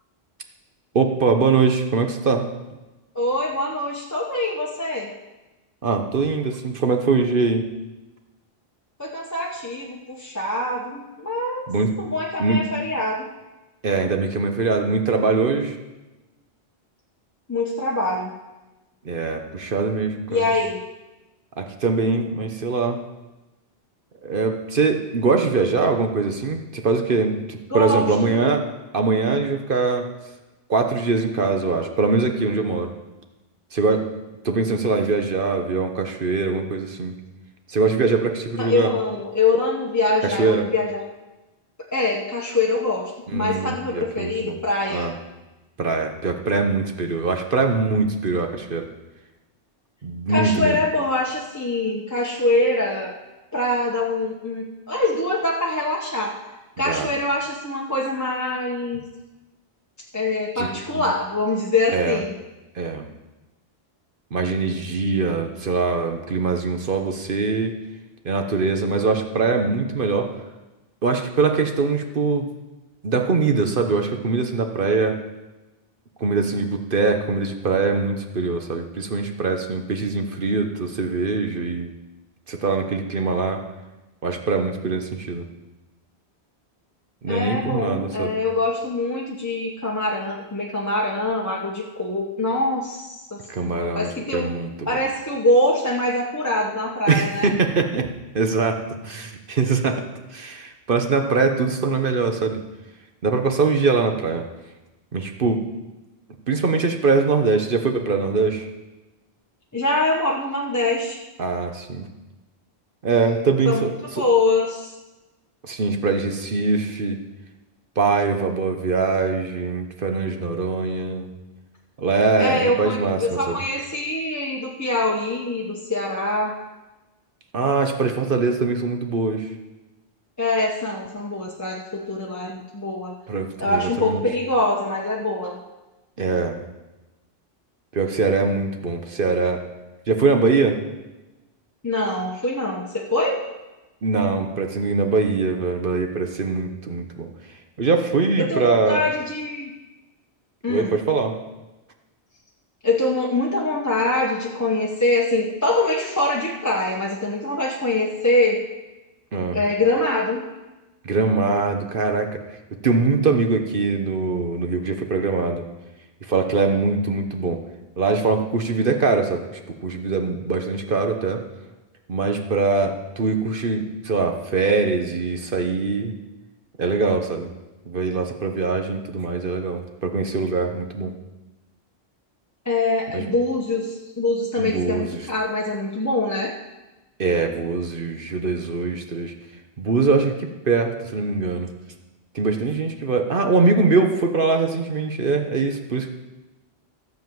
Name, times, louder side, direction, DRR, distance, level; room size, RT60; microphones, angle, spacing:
voice 1, 0.9-2.5 5.8-7.7 11.7-11.9 12.4-12.6 13.8-15.8 19.0-20.5 21.6-23.0 24.2-28.7 28.9-30.1 30.7-32.9 33.7-34.1 34.4-37.2 37.7-38.9 40.2-40.6 43.3-44.6 44.9-45.1 45.8-48.9 50.0-50.8 56.8-57.1 60.6-61.0 61.9-62.2 62.7-63.1 64.3-67.8 68.2-70.4 71.0-72.5 73.0-75.2 76.2-81.9 82.5-83.6 84.2-85.5 87.2-88.4 93.5-95.0 97.1-98.1 98.3-100.0 100.3-102.6 103.2-104.5 105.1-105.6 106.5-108.7 111.4-112.1 113.0-113.9 115.6-117.2 118.0-121.3 122.0-123.6 127.5-129.5 133.3-134.2 136.2-136.6 137.9-139.6 140.1-140.8 144.0-147.3 147.8-149.0 150.7-151.4 159.3-159.6 161.0-162.4 162.8-165.6 166.2-167.6 168.0-169.5 169.8-171.5 172.1-176.1 176.8-177.5 177.9-181.1 183.1-183.3 184.6-185.2 187.2-189.3 189.8-191.7 192.3-196.1, right 4 dB, 55° right, 5 dB, 1.1 m, -22 dB
voice 2, 3.1-5.1 9.0-11.7 12.0-13.3 17.5-18.4 20.3-20.9 27.7-28.4 38.6-41.0 41.9-45.1 50.3-53.2 53.5-56.4 56.8-59.0 60.1-62.3 87.3-94.5 94.9-97.5 109.7-111.2 113.6-113.8 114.2-114.9 122.4-126.6 130.4-133.2 133.6-135.6 141.8-143.4 148.4-149.7 150.6-151.0 152.8-158.6 159.5-160.4 182.6-186.5, left 2 dB, 15° left, -2 dB, 0.9 m, -24 dB
14.0 x 5.4 x 7.7 m, 1.1 s
omnidirectional pair, 1.1 m